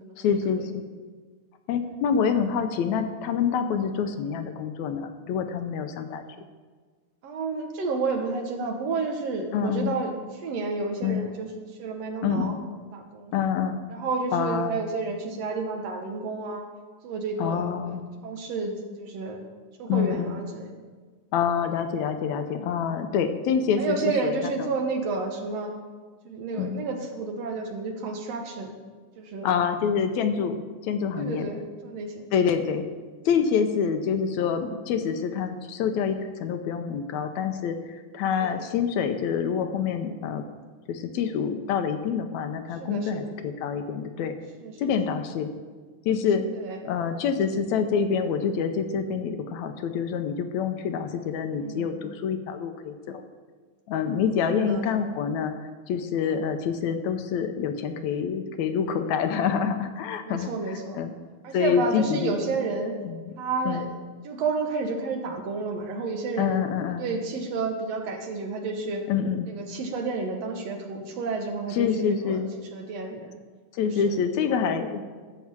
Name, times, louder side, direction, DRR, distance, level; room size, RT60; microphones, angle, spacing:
voice 1, 0.2-0.9 1.7-6.2 9.5-9.9 11.0-11.2 12.2-12.6 13.3-13.8 14.3-14.8 17.4-18.0 19.9-20.4 21.3-24.0 24.2-24.7 26.6-26.8 29.4-31.6 32.3-32.9 33.3-40.4 40.9-44.3 44.8-45.5 46.1-46.5 46.9-53.2 53.9-55.5 55.9-61.1 61.5-62.6 63.0-63.3 63.7-63.9 66.4-67.1 69.1-69.5 71.7-72.5 73.7-75.0, left 7 dB, 80° left, 7 dB, 1.9 m, -26 dB
voice 2, 7.2-10.2 10.4-12.5 12.9-13.3 13.9-16.7 17.0-18.7 19.0-19.4 19.8-20.7 22.8-23.0 23.8-25.7 26.3-28.7 29.2-29.5 30.4-30.5 31.2-32.3 38.4-38.6 42.8-43.2 44.6-45.0 46.5-46.8 51.6-51.9 54.5-54.9 60.3-61.0 61.4-62.9 63.4-63.9 64.2-69.0 69.5-72.4 72.7-73.3 73.8-74.8, right 4 dB, 65° right, 3 dB, 2.0 m, -31 dB
13.0 x 4.6 x 7.5 m, 1.5 s
omnidirectional pair, 3.5 m